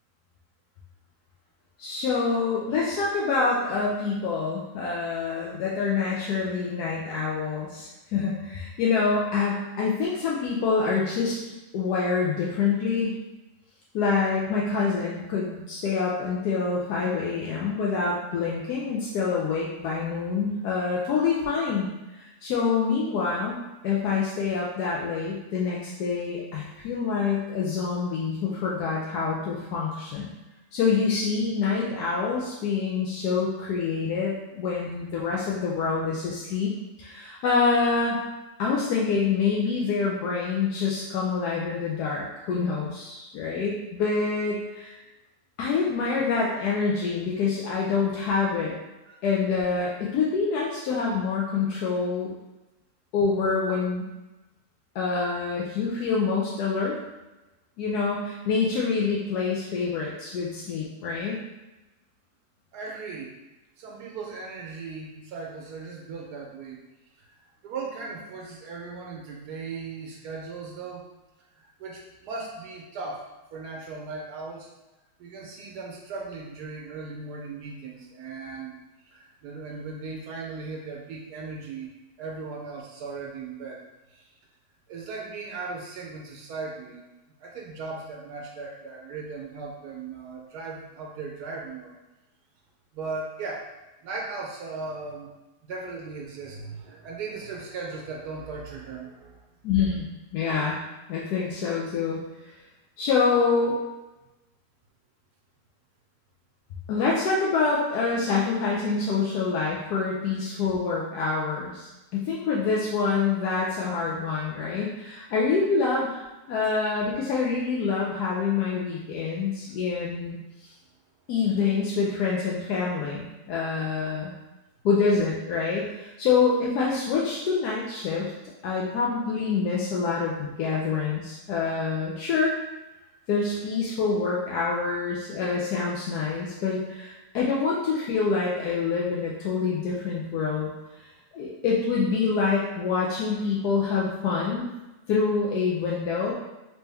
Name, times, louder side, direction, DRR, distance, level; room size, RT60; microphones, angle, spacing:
voice 1, 1.8-13.2 13.9-23.6 23.8-30.3 30.7-38.2 38.6-45.0 45.6-48.7 49.2-52.3 53.1-54.1 54.9-57.0 57.8-61.4 99.6-100.8 101.1-102.2 103.0-103.8 106.9-116.2 116.5-120.4 121.3-124.3 124.8-128.3 128.6-132.6 133.3-140.7 141.3-144.7 145.1-146.3, left 5 dB, 80° left, -4 dB, 1.1 m, -26 dB
voice 2, 62.7-63.4 63.8-66.8 67.2-67.3 67.6-71.0 71.6-73.3 73.5-74.7 75.2-78.8 79.0-81.9 82.2-83.8 84.1-84.3 84.9-87.0 87.4-91.9 92.9-93.7 94.0-95.3 95.6-99.4, right 4 dB, 80° right, 0 dB, 1.1 m, -37 dB
3.2 x 3.0 x 3.3 m, 1.0 s
omnidirectional pair, 1.7 m